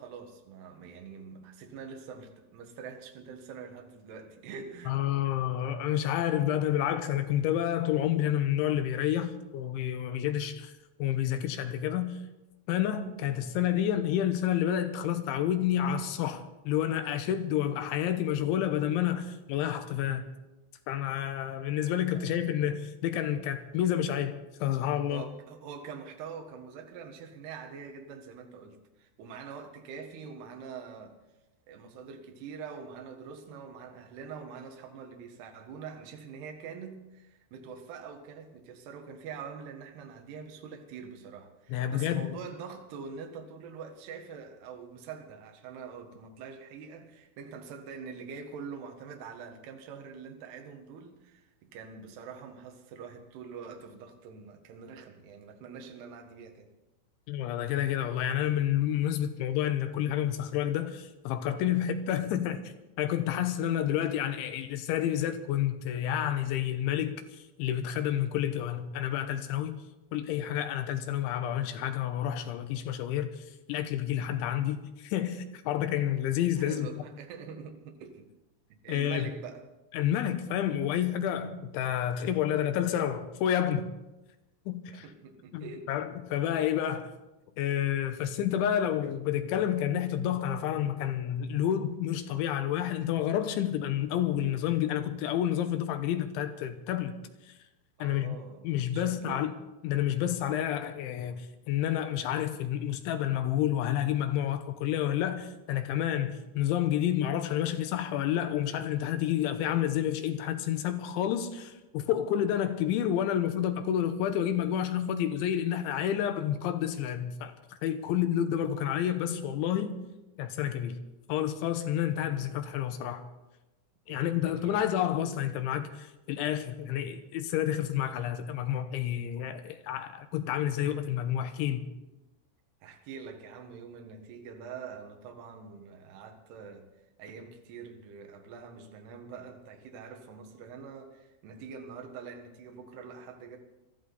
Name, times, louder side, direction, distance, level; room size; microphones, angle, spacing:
voice 1, 0.0-5.0 22.1-22.4 25.1-31.2 31.7-56.7 76.6-78.3 78.7-79.6 84.9-85.9 98.0-99.5 124.1-125.0 132.8-136.9 137.2-143.6, right 6 dB, 65° right, 3.1 m, -45 dB
voice 2, 4.9-10.7 11.0-12.2 12.7-20.3 20.9-25.3 41.7-42.3 57.3-67.2 67.6-69.8 70.1-77.0 78.9-79.3 79.9-83.9 84.7-85.0 85.5-87.1 87.6-97.2 98.0-98.4 98.6-99.5 99.8-117.5 117.8-120.0 120.4-121.0 121.3-123.2 124.1-131.9, left 10 dB, 80° left, 3.1 m, -29 dB
22.5 x 13.5 x 4.0 m
omnidirectional pair, 5.8 m